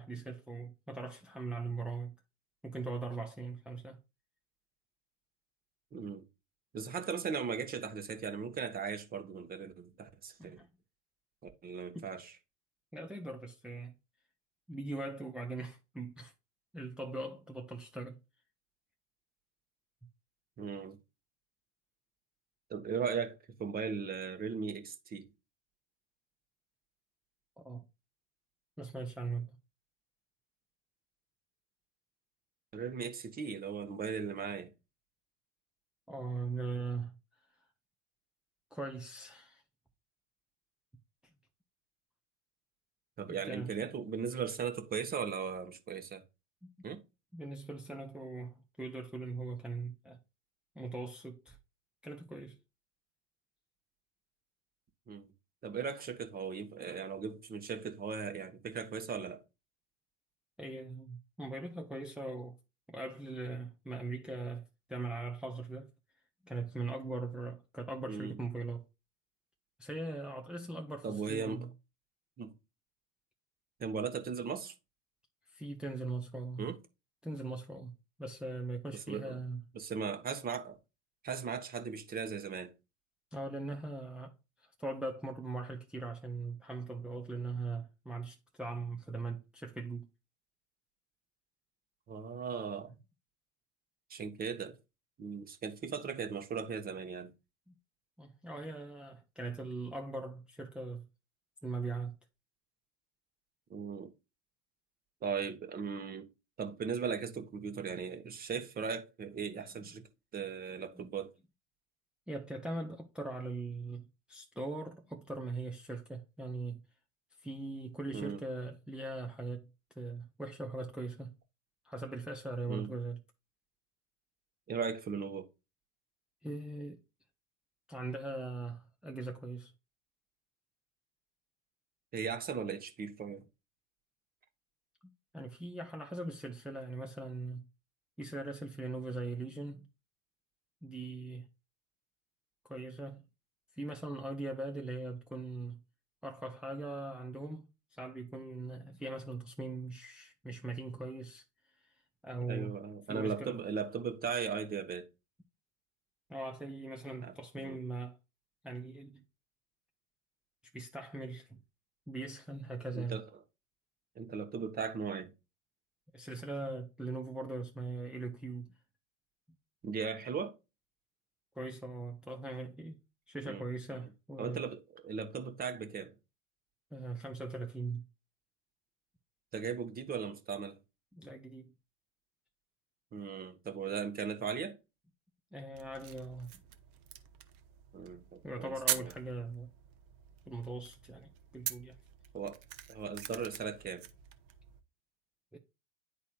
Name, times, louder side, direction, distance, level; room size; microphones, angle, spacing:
voice 1, 0.0-2.1 2.6-4.0 10.4-10.7 11.9-12.0 12.9-14.0 14.7-16.3 16.7-18.2 27.6-27.8 28.8-29.5 36.1-37.1 38.7-39.6 43.3-43.9 46.6-46.7 47.3-50.2 50.8-51.6 52.0-52.6 60.6-62.6 62.9-65.9 66.4-68.8 69.8-71.7 75.5-76.7 77.2-77.9 78.2-79.6 83.3-84.3 84.6-90.1 97.7-97.8 98.2-101.1 101.6-102.2 109.5-109.6 110.9-111.1 112.3-116.8 117.4-119.7 120.0-121.3 121.8-123.2 126.4-127.0 127.9-129.7 135.3-137.7 138.2-139.9 140.8-141.5 142.6-143.3 143.7-145.8 146.2-151.4 152.2-152.8 153.1-153.6 156.3-158.2 158.6-159.2 160.7-161.6 162.1-163.2 166.1-168.7 171.6-173.0 173.3-174.6 176.9-178.0 181.1-181.7 185.5-186.5 188.4-189.7 190.5-192.0 195.5-195.6, right 3 dB, ahead, 0.6 m, -40 dB
voice 2, 5.9-6.2 6.7-10.6 11.4-12.3 20.6-21.0 22.7-25.3 32.7-34.7 43.2-46.2 46.8-47.0 55.1-55.3 55.6-59.4 68.1-68.4 71.0-71.7 72.4-72.5 73.8-74.7 76.6-76.8 79.1-79.4 79.7-80.8 81.2-82.7 92.1-92.9 94.1-94.8 95.2-97.3 103.7-104.1 105.2-106.3 106.6-110.0 110.3-111.3 118.1-118.4 122.7-122.9 124.7-125.5 132.1-133.4 152.5-155.1 157.2-157.8 162.9-163.2 164.2-165.3 169.8-170.6 173.4-173.6 174.4-176.1 179.5-180.8 183.1-184.8 187.9-189.1 192.3-192.6 192.9-194.1, right 6 dB, 25° right, 1.1 m, -38 dB
sound 1, 185.7-194.8, right 12 dB, 45° right, 0.9 m, -43 dB
10.0 x 4.1 x 2.3 m
hypercardioid pair, 90°, 39 cm